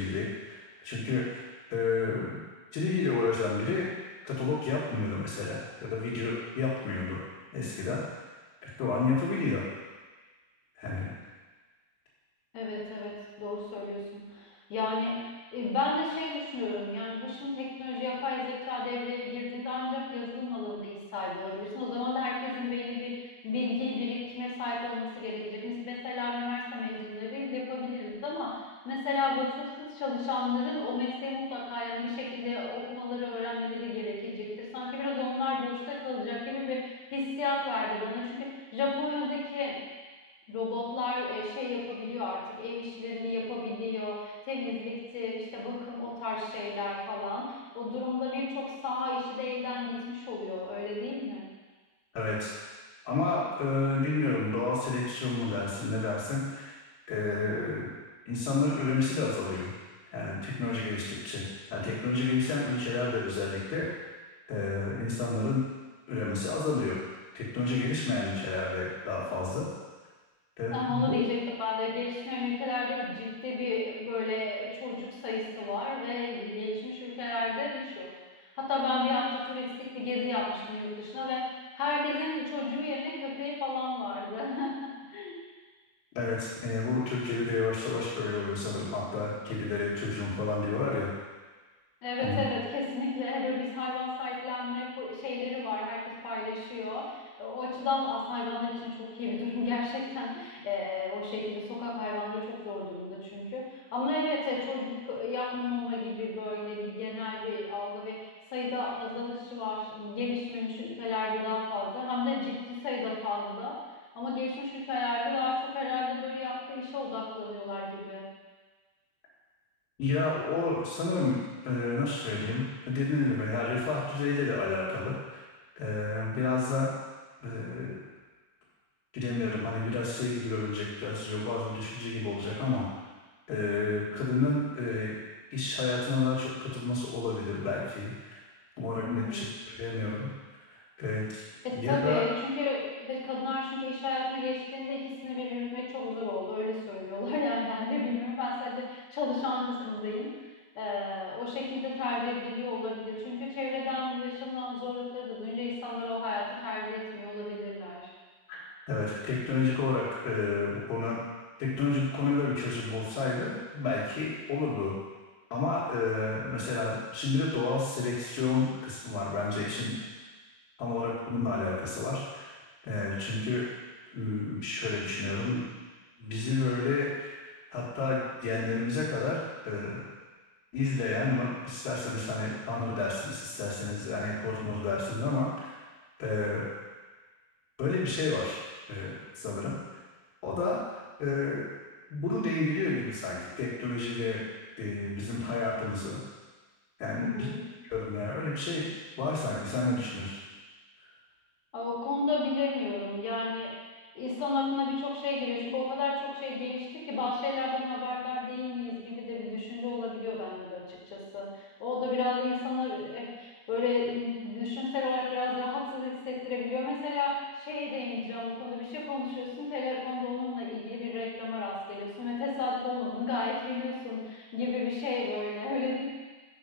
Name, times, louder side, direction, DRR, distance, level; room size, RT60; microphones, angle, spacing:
voice 1, 0.0-1.4 1.7-2.4 2.7-3.9 4.3-7.2 7.5-8.0 8.6-9.7 10.8-11.1 52.1-52.7 53.1-56.7 57.1-57.9 58.3-59.7 60.1-63.9 64.5-65.6 66.1-67.0 67.4-69.7 70.6-71.2 86.2-91.1 92.2-92.5 120.0-121.4 121.6-125.4 125.8-126.9 127.4-128.0 129.1-132.9 133.5-135.2 135.5-138.4 138.8-139.5 139.8-140.3 140.7-141.5 141.7-142.2 158.5-158.6 158.9-161.2 161.6-164.9 165.5-169.9 170.8-172.6 172.8-173.7 174.1-175.7 176.2-177.4 177.7-179.4 179.6-180.0 180.7-185.8 186.2-186.6 187.8-188.6 188.9-190.0 190.4-191.6 192.1-194.4 194.8-196.2 197.0-197.5 197.8-198.9 199.2-200.4, left 4 dB, 75° left, -7 dB, 4.2 m, -31 dB
voice 2, 12.5-13.1 13.4-15.2 15.5-39.7 40.5-51.4 70.7-78.1 78.6-81.5 81.8-85.4 92.0-108.2 108.5-113.8 114.1-118.2 139.0-139.5 141.6-150.3 150.8-158.1 197.1-197.6 201.7-203.7 204.1-226.1, left 3 dB, 55° left, -4 dB, 3.2 m, -33 dB
8.2 x 6.7 x 5.4 m, 1.3 s
omnidirectional pair, 5.8 m